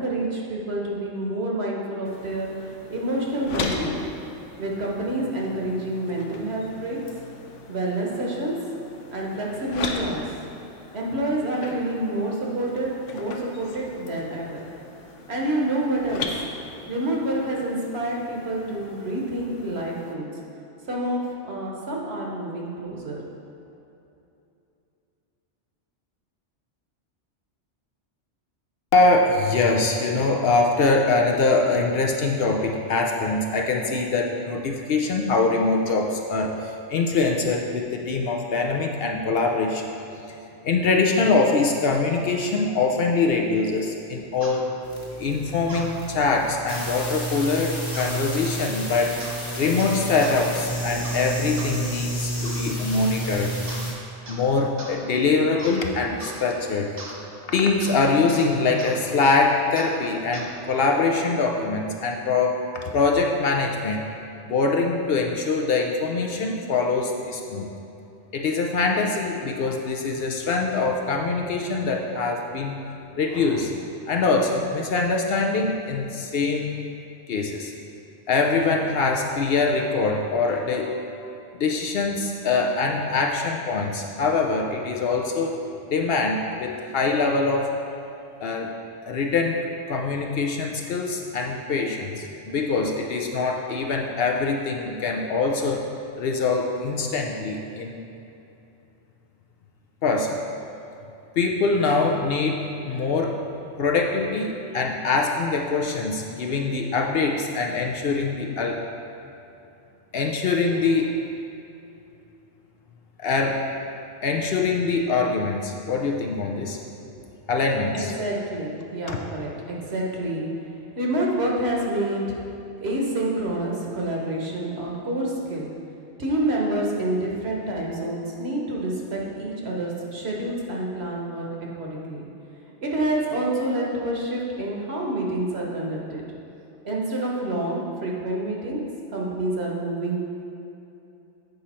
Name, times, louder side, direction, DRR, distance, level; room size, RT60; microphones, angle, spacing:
voice 1, 0.0-2.5 2.9-3.9 4.6-7.0 7.7-8.6 9.1-10.2 10.9-14.7 15.3-16.2 16.9-20.3 20.9-23.2 117.9-120.5 121.0-122.2 122.8-125.7 126.2-131.5 131.7-132.2 132.8-136.2 136.8-138.8 139.1-140.2, right 1 dB, 60° right, -3 dB, 1.3 m, -27 dB
sound 1, 2.0-20.1, left 4 dB, 85° left, 1.0 m, -38 dB
voice 2, 28.9-39.9 40.6-44.7 45.2-49.2 49.6-53.5 54.3-56.9 57.5-62.6 62.9-64.1 64.5-67.7 68.3-72.8 73.2-73.8 74.1-76.9 77.3-77.7 78.3-80.9 81.2-85.6 85.9-87.7 88.4-88.7 89.1-89.6 89.9-95.8 96.2-98.0 100.0-100.4 101.4-103.4 103.8-108.8 110.1-111.1 113.2-113.6 114.2-116.8 117.5-118.1, left 3 dB, 60° left, 1 dB, 0.7 m, -23 dB
sound 2, 44.4-44.6 45.7-45.9 46.7-46.9 47.9-48.2 49.2-49.4 49.8-50.4 51.0-51.3 51.6-51.8 52.4-52.7 53.7-53.9 54.3-54.5 54.8-55.0 55.6-55.8 56.2-56.4 57.0-57.2 57.8-58.0 58.3-58.5 58.8-59.0 59.8-60.0 60.3-60.5, right 2 dB, 35° right, 0.8 m, -39 dB
sound 3, 44.8-53.9, right 1 dB, 40° left, 1.5 m, -31 dB
8.0 x 5.0 x 4.2 m, 2.8 s
omnidirectional pair, 1.2 m